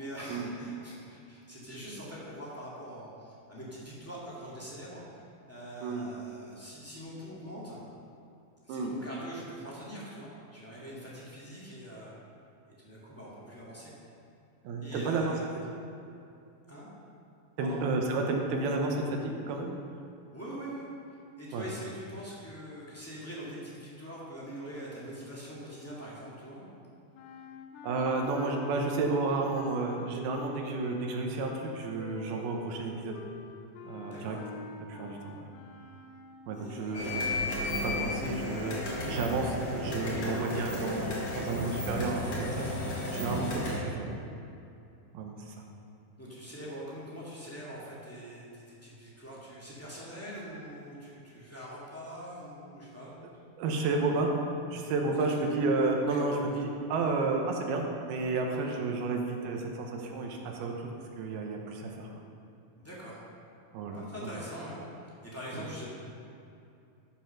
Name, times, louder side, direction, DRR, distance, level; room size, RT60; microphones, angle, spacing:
voice 1, 0.0-7.8 8.6-12.1 12.8-13.9 14.8-15.5 16.7-16.9 17.6-17.8 20.3-20.8 21.3-26.6 34.0-34.4 36.5-37.2 43.1-43.4 46.2-53.2 55.1-55.4 56.1-56.2 62.8-63.2 63.9-65.9, equal, 5° left, -8 dB, 1.0 m, -43 dB
voice 2, 14.6-15.3 17.6-19.7 21.5-21.7 27.8-33.2 33.9-34.4 34.9-35.5 36.5-41.1 41.4-42.7 43.1-44.2 45.1-45.6 53.6-54.3 54.7-60.9 61.2-62.1 63.7-64.0 65.5-65.6, right 3 dB, 85° right, 1 dB, 2.8 m, -31 dB
Clarinet - C natural minor, 27.1-36.7, left 4 dB, 85° left, 1.8 m, -47 dB
sound 1, 36.9-43.8, left 1 dB, 50° left, 3.0 m, -33 dB
13.0 x 5.5 x 5.8 m, 2.6 s
omnidirectional pair, 4.3 m